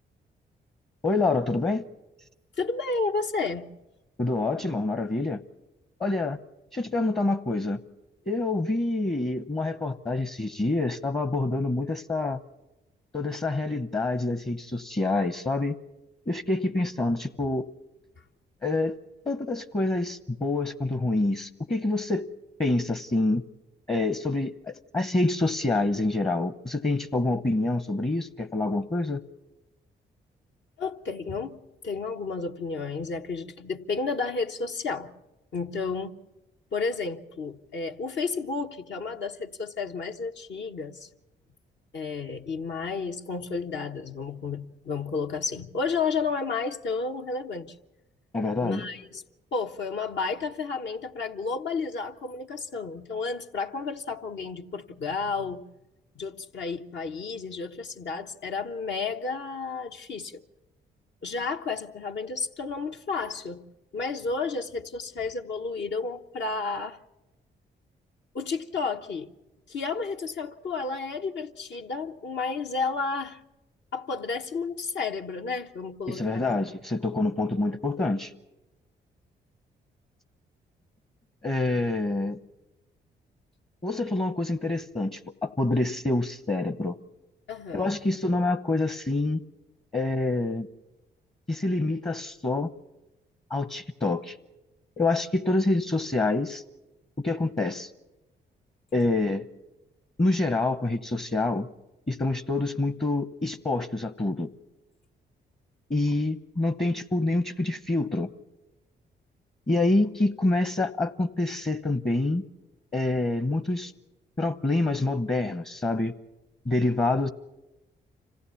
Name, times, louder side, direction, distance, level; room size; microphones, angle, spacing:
voice 1, 1.0-1.9 4.2-5.4 6.0-6.4 6.7-7.8 8.3-12.4 13.1-15.8 16.3-17.7 18.6-19.0 19.3-22.2 22.6-23.4 23.9-29.2 48.3-48.8 76.1-78.3 81.4-82.4 83.8-87.0 87.7-89.4 89.9-90.7 91.5-92.7 93.5-94.4 95.0-96.6 97.2-97.9 98.9-99.5 100.2-101.7 102.1-104.5 105.9-108.3 109.7-112.4 112.9-113.9 114.4-116.1 116.6-117.3, left 2 dB, 25° left, 0.9 m, -26 dB
voice 2, 2.6-3.7 30.8-35.1 35.5-36.2 36.7-41.1 41.9-47.7 48.6-49.2 49.5-55.6 56.1-60.4 61.2-63.6 63.9-67.0 68.3-69.3 69.7-73.4 73.9-76.5 87.5-87.9, left 4 dB, 65° left, 1.2 m, -32 dB
26.0 x 15.5 x 7.2 m
supercardioid pair, 50°, 20 cm